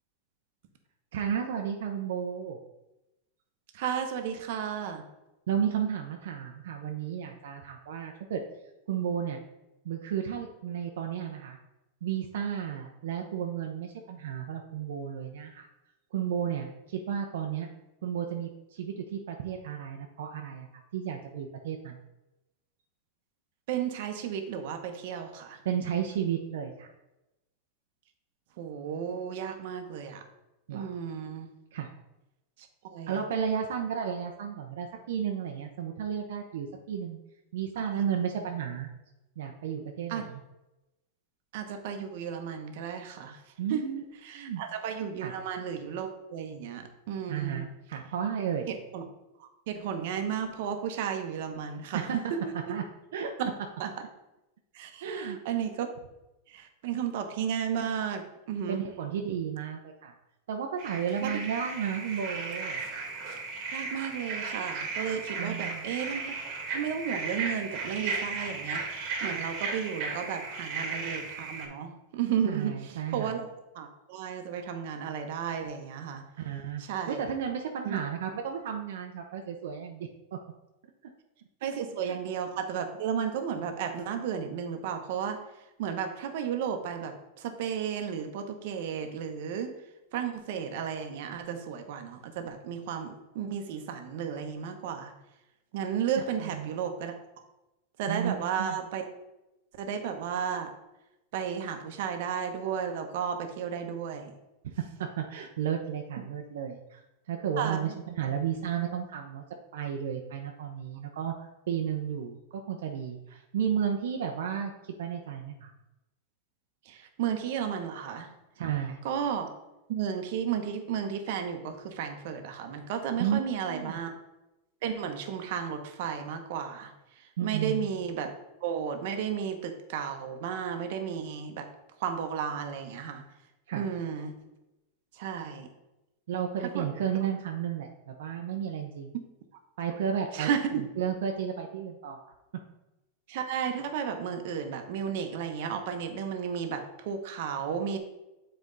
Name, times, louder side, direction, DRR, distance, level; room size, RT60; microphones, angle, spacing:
voice 1, 1.1-2.6 5.5-8.4 8.9-9.4 9.8-11.6 12.0-15.7 16.1-17.7 18.0-20.7 20.9-22.0 25.6-26.9 30.7-30.9 31.7-31.9 33.1-37.2 37.5-38.9 39.4-40.4 43.6-44.0 44.3-44.6 45.2-45.3 47.3-48.7 51.9-52.3 52.7-52.8 53.1-53.3 55.0-55.4 58.7-60.1 60.5-62.8 65.4-65.8 72.5-73.3 76.4-76.8 77.1-80.4 81.6-81.7 82.0-82.2 96.4-96.7 98.1-98.8 104.6-104.7 105.0-109.4 109.7-114.7 115.0-115.7 118.6-119.0 123.2-124.0 127.4-127.9 133.7-133.9 136.3-139.1 139.8-140.5 141.0-142.2, right 8 dB, 85° right, 3 dB, 0.7 m, -33 dB
voice 2, 3.7-5.0 23.7-25.6 28.6-30.2 30.7-31.5 32.6-33.2 37.8-37.9 40.1-40.2 41.5-43.4 43.7-43.8 44.2-47.6 48.7-49.0 49.4-52.5 53.4-53.5 53.8-53.9 54.7-55.9 56.5-58.8 61.2-61.3 63.7-73.5 73.7-76.2 76.8-77.2 77.8-78.0 81.6-85.4 85.8-89.7 90.1-95.1 95.7-97.1 98.0-99.1 99.7-100.7 101.3-104.3 107.6-107.9 116.8-118.3 119.0-119.5 119.9-124.1 124.8-128.3 128.6-131.7 132.0-133.2 133.7-134.3 135.1-135.7 136.6-136.9 139.1-139.2 140.3-140.7 143.3-148.0, right 8 dB, 60° right, 6 dB, 0.9 m, -33 dB
sound 1, 60.8-71.7, right 4 dB, 45° right, 1.5 m, -35 dB
7.4 x 4.4 x 3.9 m, 0.96 s
supercardioid pair, 155°, 0 cm